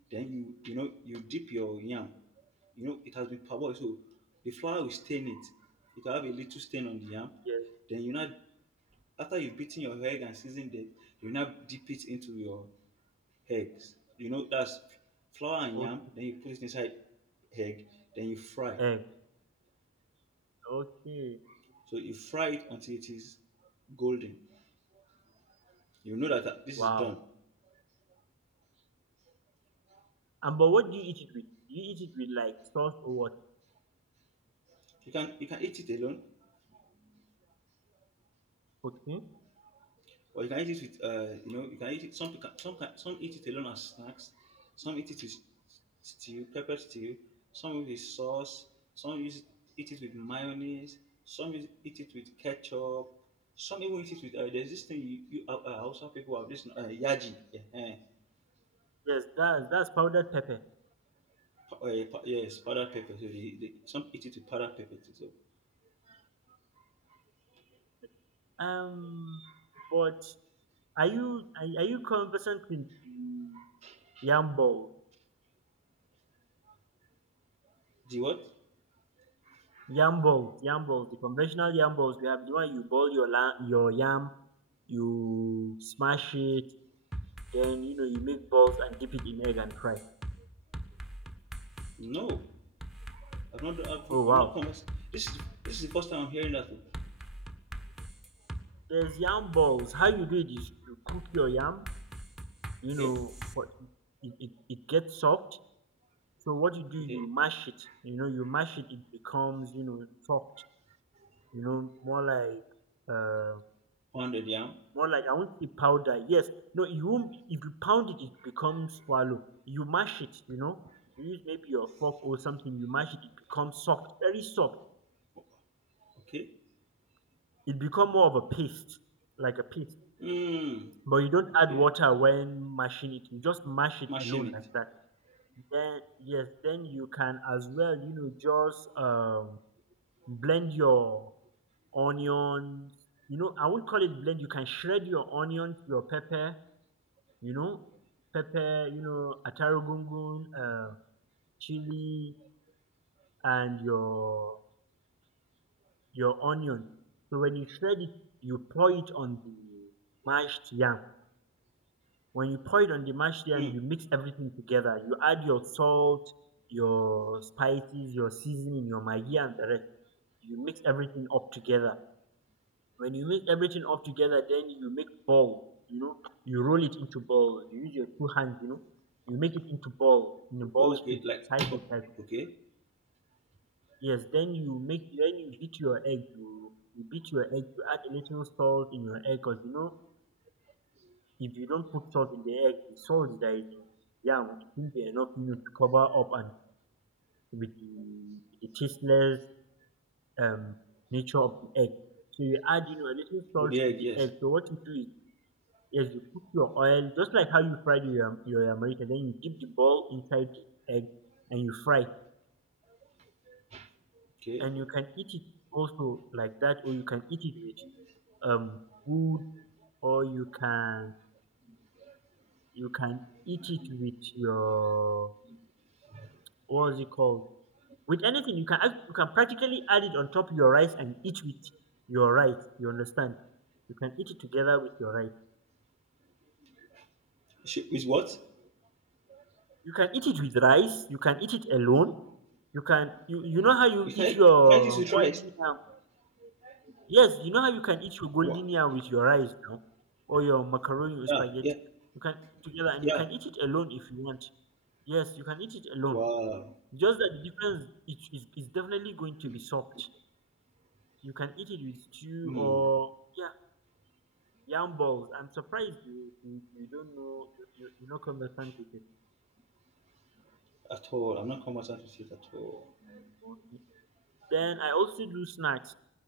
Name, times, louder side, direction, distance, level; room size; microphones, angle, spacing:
voice 1, 0.1-2.2 2.6-4.0 4.4-5.5 6.0-7.6 7.9-8.4 9.2-10.9 11.2-12.7 13.5-13.9 14.2-14.8 15.3-17.0 17.5-18.8 21.5-21.6 21.9-23.3 23.9-24.4 25.0-25.1 26.0-27.2 29.9-30.0 35.1-36.2 36.7-37.2 40.1-45.4 46.0-47.2 47.5-48.6 49.0-49.4 49.8-51.0 51.3-53.1 53.6-58.0 61.6-65.3 66.1-66.2 69.3-69.9 73.5-74.3 78.0-78.4 79.5-80.0 92.0-92.4 93.1-94.7 95.1-96.9 99.0-99.1 102.9-103.1 107.1-107.3 108.4-108.5 114.1-114.8 118.7-118.8 126.3-126.5 130.2-130.9 131.7-131.8 134.1-134.6 163.5-163.7 180.8-181.8 182.2-182.5 191.0-191.1 191.8-191.9 203.6-204.3 206.0-206.1 212.9-213.0 213.5-213.9 214.4-215.0 217.8-218.4 220.6-220.7 221.6-222.2 223.6-224.0 225.4-225.6 226.0-226.4 232.9-233.0 236.6-237.1 237.6-238.5 239.3-239.4 243.4-243.6 244.0-244.4 244.7-245.4 245.9-246.0 246.4-247.1 248.4-248.6 251.3-251.8 253.0-253.3 256.1-256.7 259.5-259.6 262.4-262.9 268.6-268.7 270.3-270.4 270.8-273.3 273.6-273.7 274.4-274.7, right 3 dB, 30° right, 0.8 m, -37 dB
voice 2, 20.6-21.4 26.8-27.1 30.4-31.4 31.7-33.3 39.1-39.2 59.1-60.6 68.6-69.4 69.9-70.3 71.0-73.6 74.2-74.9 79.9-84.3 84.9-86.6 87.5-90.0 94.1-94.5 98.9-101.8 102.8-103.3 103.6-103.7 104.2-104.5 104.9-105.4 106.5-107.7 108.0-110.4 111.5-112.6 113.1-113.6 115.0-116.4 116.7-118.3 118.6-119.4 119.7-120.8 121.2-123.2 123.5-124.7 127.7-128.8 129.4-129.9 131.1-134.8 135.7-139.6 140.3-141.2 141.9-142.9 143.3-146.5 147.4-147.8 148.3-150.9 151.6-152.3 153.4-154.6 156.1-156.8 157.3-158.1 158.4-159.9 160.2-161.0 162.3-166.2 166.7-169.8 170.4-171.9 173.0-175.6 175.9-176.1 176.5-178.8 179.3-180.9 181.5-181.6 181.9-182.0 184.0-186.7 186.9-189.9 191.4-193.8 194.2-196.5 197.5-198.4 198.7-199.4 200.4-200.7 201.1-201.9 202.4-203.7 204.2-205.1 205.9-206.2 206.5-211.1 211.5-212.1 214.6-215.4 215.7-217.7 218.4-218.8 219.1-219.4 220.0-221.1 222.8-223.2 223.5-225.3 226.7-227.4 228.1-231.5 232.1-233.3 234.0-235.3 239.8-242.1 242.7-245.3 245.6-245.7 247.1-249.8 250.3-251.5 252.2-252.4 252.6-253.1 253.6-254.5 255.1-256.2 257.0-257.9 258.3-260.1 261.2-263.1 263.4-263.5 264.7-267.5 267.8-268.7 273.4-273.6 274.5-276.0, right 5 dB, 70° right, 0.7 m, -29 dB
sound 1, 87.1-87.8 88.1-88.3 88.7-90.3 90.7-91.9 92.3-92.4 92.8-96.0 96.4-96.6 96.9-98.6 99.0-100.2 100.6-100.7 101.1-103.5, right 1 dB, ahead, 1.4 m, -41 dB
19.5 x 16.5 x 8.5 m
head